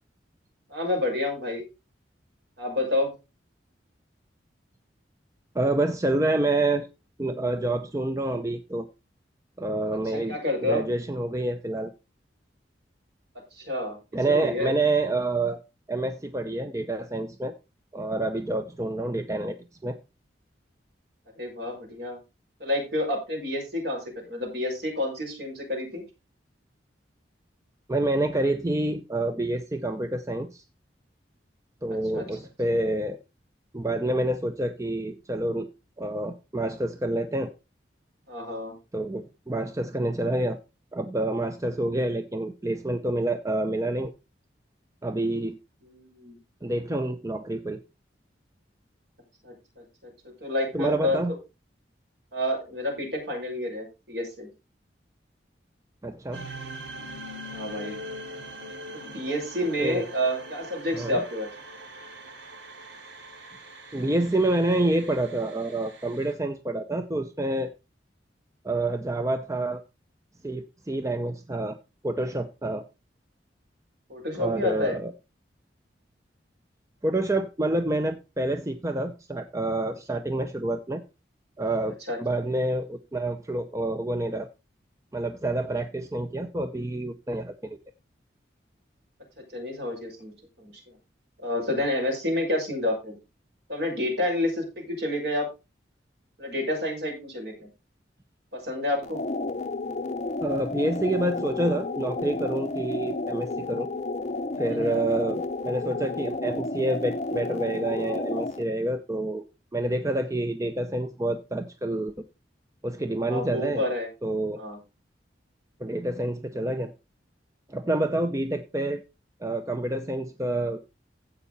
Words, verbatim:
हाँ मैं बढ़िया हूँ भाई। आप बताओ। अ, बस चल रहा है। मैं जॉब ढूंढ रहा हूँ अभी तो। अ, अच्छा मेरी क्या करते हो आप? ग्रेजुएशन हो गई है फिलहाल। अच्छा मैंने किसमें पढ़ी है? मैंने एमएससी पढ़ी है डेटा साइंस में। और अभी जॉब ढूंढ रहा हूँ डेटा एनालिटिक्स में। अरे वाह बढ़िया। तो लाइक आपने बीएससी कहाँ से करी, मतलब बीएससी कौन सी स्ट्रीम से करी थी? मैं मैंने करी थी बीएससी कंप्यूटर साइंस। तो अच्छा अच्छा उस पे अच्छा। बाद में मैंने सोचा कि चलो मास्टर्स कर लेते हैं। हाँ हाँ। तो मास्टर्स करने चला गया। अब मास्टर्स हो गया लेकिन प्लेसमेंट तो मिला अ, मिला नहीं अभी। हम्म, देख रहा हूँ नौकरी कोई। अच्छा अच्छा अच्छा अच्छा, तो लाइक तुम्हारा बताओ। तो अ, मेरा बीटेक फाइनल ईयर है बीएस से। अच्छा। हाँ भाई। तो बीएससी तो में अ, क्या सब्जेक्ट्स थे आपके पास? बीएससी में मैंने ये पढ़ा था, कंप्यूटर साइंस पढ़ा था, तो उसमें जावा था, सी सी लैंग्वेज था, फोटोशॉप था। फोटोशॉप भी आता है? और फोटोशॉप मतलब मैंने पहले सीखा था स्टार्ट स्टार्टिंग में, शुरुआत में। अ, अच्छा अच्छा। बाद में उतना फ्लो वो नहीं रहा। मतलब ज्यादा प्रैक्टिस नहीं किया तो अभी उतना याद भी नहीं है। अच्छा अच्छा, नहीं समझ गया समझ गया समझ गया। तो देन एमएससी में क्या सीन था आपने, तो अपने डेटा एनालिसिस पे क्यों चले गए आप? डेटा साइंस साइड क्यों चले गए? पसंद है आपको? बीएससी के बाद सोचा था नौकरी करूं कि एमएससी करूं। फिर हम्म। अ, मैंने सोचा कि एमसीए बेटर रहेगा या एमएससी रहेगा। तो मैंने देखा था कि डेटा साइंस बहुत आजकल उसकी हाँ डिमांड ज़्यादा बूम है। पर है। तो हाँ। डेटा साइंस पे चला गया। अपना बताओ, बीटेक पे कंप्यूटर साइंस का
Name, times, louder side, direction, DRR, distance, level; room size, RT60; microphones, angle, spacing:
voice 1, 0.7-1.6 2.6-3.1 10.1-10.8 13.5-14.0 14.3-14.7 21.4-22.2 22.6-26.0 32.1-32.2 38.3-38.7 45.9-46.4 49.4-49.8 50.4-51.2 52.3-54.5 57.5-58.0 58.9-61.5 74.1-75.0 82.1-82.2 89.5-91.0 91.4-93.2 93.7-95.5 96.4-97.7 98.5-99.2 104.6-105.0 113.2-114.1 114.6-114.8, left 1 dB, 60° right, 1 dB, 6.2 m, -29 dB
voice 2, 5.5-6.9 7.2-8.9 9.6-11.9 14.1-15.6 15.9-17.5 17.9-19.6 19.8-20.0 27.9-30.6 31.8-33.2 33.7-35.7 36.0-37.5 38.9-40.6 40.9-44.1 45.0-45.6 46.6-47.8 50.7-51.3 56.0-56.5 59.8-60.0 60.9-61.2 63.9-67.7 68.6-69.8 70.4-71.8 72.0-72.8 74.4-75.1 77.0-81.0 81.6-84.5 85.1-87.8 100.4-103.9 104.6-109.4 109.7-112.1 112.8-113.8 114.2-114.6 115.8-116.9 117.7-119.0 119.4-120.8, right 2 dB, 15° right, 8 dB, 0.6 m, -28 dB
sound 1, 56.3-66.3, right 1 dB, 80° right, 2.5 m, -42 dB
sound 2, 99.0-108.6, left 2 dB, 40° left, 0.6 m, -32 dB
15.5 x 5.5 x 4.1 m, 0.28 s
head